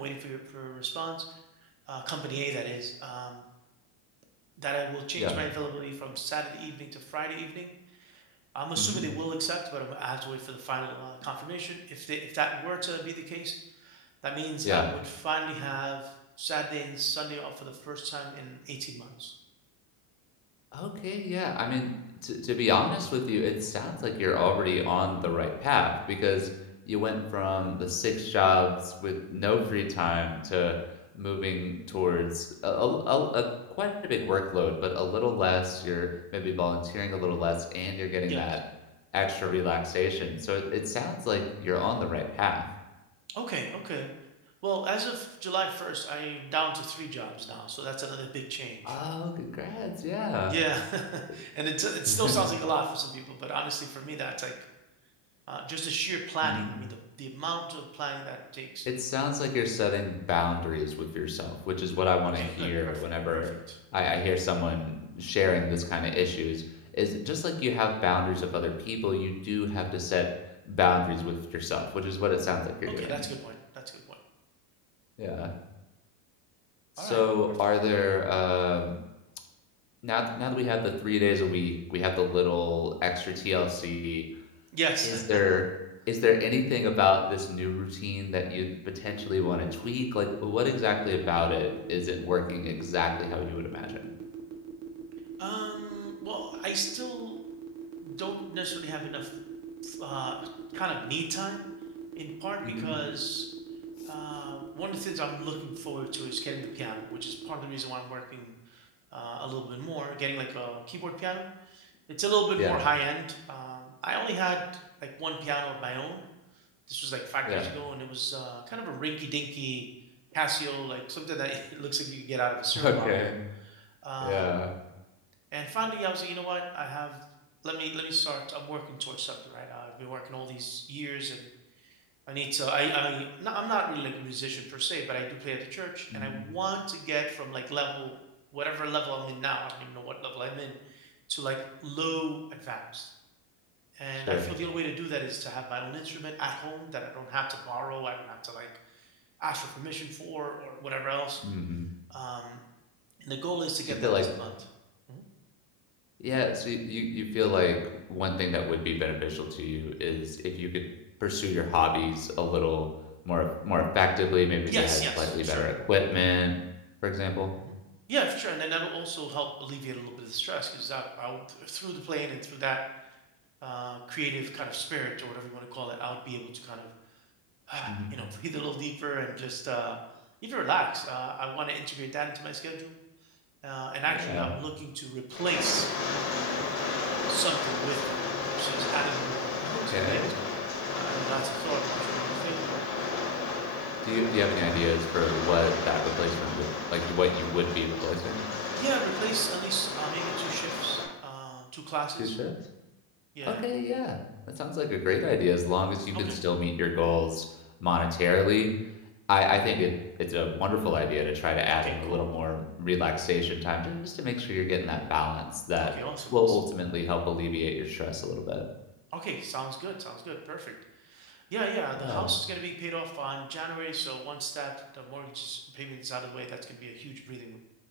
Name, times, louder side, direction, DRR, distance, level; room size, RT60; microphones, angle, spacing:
voice 1, 0.0-1.3 1.9-3.4 4.6-7.7 8.0-8.2 8.5-19.3 38.3-38.6 43.3-44.1 44.6-49.0 50.5-54.5 55.5-58.9 62.4-63.0 63.3-63.8 73.0-74.0 77.0-77.2 84.7-85.4 95.4-97.4 98.0-99.3 99.8-100.5 100.7-101.7 102.2-103.5 104.1-111.9 112.2-114.6 115.0-116.2 116.9-119.9 120.3-123.1 123.7-124.7 125.5-127.2 127.6-131.5 132.3-138.1 138.5-143.1 143.9-148.7 149.0-149.1 149.4-151.4 152.1-152.6 153.2-154.5 155.1-155.2 164.7-165.6 167.6-167.8 168.1-172.8 173.6-176.9 177.7-180.0 180.4-182.9 183.6-185.9 186.9-189.5 189.9-190.2 190.9-192.9 198.7-202.4 203.4-203.7 206.1-206.4 211.8-212.5 215.8-216.6 219.1-220.7 221.0-227.6, right 5 dB, 50° right, 5 dB, 0.5 m, -34 dB
voice 2, 20.7-21.9 22.2-26.5 26.9-30.8 31.1-38.6 39.1-42.6 48.8-50.5 52.1-52.5 56.4-56.7 58.9-63.5 63.9-66.6 66.9-70.3 70.7-73.2 75.2-75.5 77.0-79.0 80.0-84.3 85.0-85.6 86.1-93.9 102.6-103.0 104.0-104.1 112.6-112.7 117.5-117.6 122.8-123.3 124.2-124.7 136.1-136.4 144.1-144.4 151.4-151.9 154.0-154.2 156.2-157.8 158.1-160.8 161.2-162.9 163.3-166.6 167.0-167.5 177.9-178.1 184.2-184.5 189.6-190.3 194.0-198.4 202.2-202.5 203.5-204.2 204.6-207.5 207.8-208.7 209.3-209.9 210.3-215.9 216.3-218.6 222.0-222.3, left 6 dB, 85° left, 5 dB, 0.7 m, -28 dB
sound 1, 89.0-107.5, right 8 dB, 85° right, 0.9 m, -41 dB
Rain, 185.3-201.1, left 4 dB, 40° left, 0.5 m, -32 dB
3.3 x 2.6 x 4.0 m, 0.95 s
supercardioid pair, 145°, 49 cm